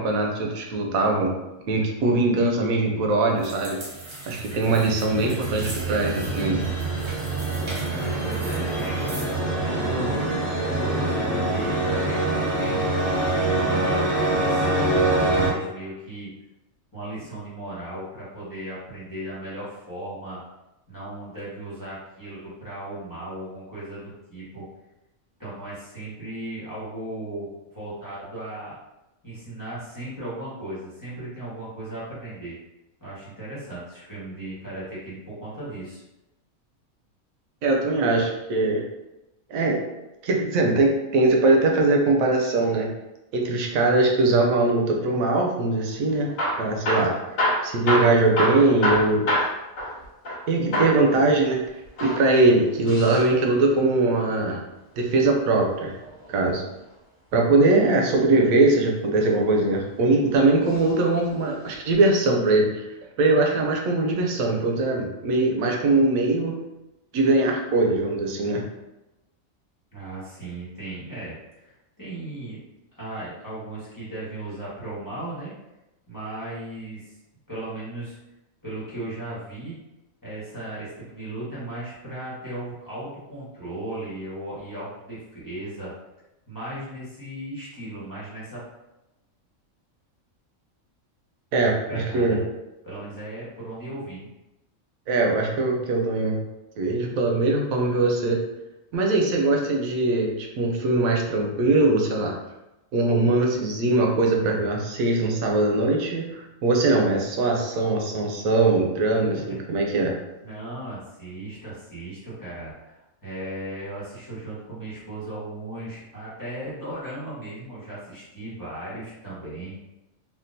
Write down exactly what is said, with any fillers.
Camaradas de outros que lutavam, meio que por vingança mesmo, por ódio, sabe? Acho que tem uma lição bem importante por trás do filme. Meio que uma lição de moral para poder aprender da melhor forma, não deve usar aquilo para o mal, alguma coisa do tipo. Então é sempre algo voltado a ensinar sempre alguma coisa, sempre tem alguma coisa a aprender. Eu acho interessante esse filme de Karate Kid por conta disso. É, eu também acho que. É, quer dizer, tem, tem- você pode até fazer a comparação, né? Entre os caras que usavam a luta pro mal, vamos dizer assim, né? Pra, sei lá, se vingar de alguém, ou meio que ter vantagem, né? E pra ele, que usava meio que a luta como uma defesa própria, no caso. Pra poder é, sobreviver, se acontece alguma coisa ruim, e também como luta como uma, acho que diversão pra ele. Pra ele eu acho que era mais como diversão, enquanto era meio, mais como um meio de ganhar coisas, vamos dizer assim, né? Ah, sim, tem. É, tem ah, alguns que devem usar para o mal, né? Mas, pelo menos pelo que eu já vi, essa, esse tipo de luta é mais para ter o autocontrole ou- e autodefesa, mais nesse estilo, mais nessa É, acho pegada. que. Pelo menos é por onde eu vi. É, eu acho que eu, que eu também vejo pela mesma forma que você. Mas aí, você gosta de, tipo, um filme mais tranquilo, sei lá, um romancezinho, uma coisa pra assistir um sábado à noite? Ou você não, é só ação, ação, ação, drama, assim, como é que é? Não, assisto, assisto, cara. É, eu assisto junto com minha esposa alguns, até dorama mesmo, eu já assisti vários também.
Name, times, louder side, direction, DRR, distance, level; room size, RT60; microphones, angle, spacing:
voice 1, 0.0-1.3 1.7-3.8 4.3-6.7 37.6-38.8 39.5-39.8 40.2-42.9 43.3-46.3 46.6-47.2 47.6-49.3 50.5-51.6 52.0-54.6 55.0-55.9 56.3-56.6 57.3-62.8 63.2-66.5 67.1-68.6 91.5-92.4 95.1-96.4 96.8-98.4 98.9-102.3 102.9-110.1, right 2 dB, 90° right, 1 dB, 1.0 m, -21 dB
sound 1, 3.4-9.4, right 1 dB, 55° right, 1.2 m, -42 dB
sound 2, 3.9-15.5, right 2 dB, 15° right, 1.1 m, -25 dB
voice 2, 7.5-16.3 16.9-20.4 20.9-24.7 25.4-28.8 29.2-32.5 33.0-36.0 69.9-72.6 72.9-75.5 76.1-77.1 77.5-78.2 78.6-79.7 80.2-85.9 86.5-88.6 91.9-92.4 92.8-94.3 110.4-113.0 113.2-119.8, right 1 dB, 15° left, -10 dB, 1.0 m, -36 dB
Hammer / Drill, 46.2-50.5 50.7-51.0 51.9-53.3 55.0-56.3 58.0-58.4 59.2-60.0 60.7-60.9 61.2-61.3 61.9-62.0, left 1 dB, 70° left, 1.3 m, -27 dB
3.6 x 2.3 x 2.5 m, 0.98 s
omnidirectional pair, 1.4 m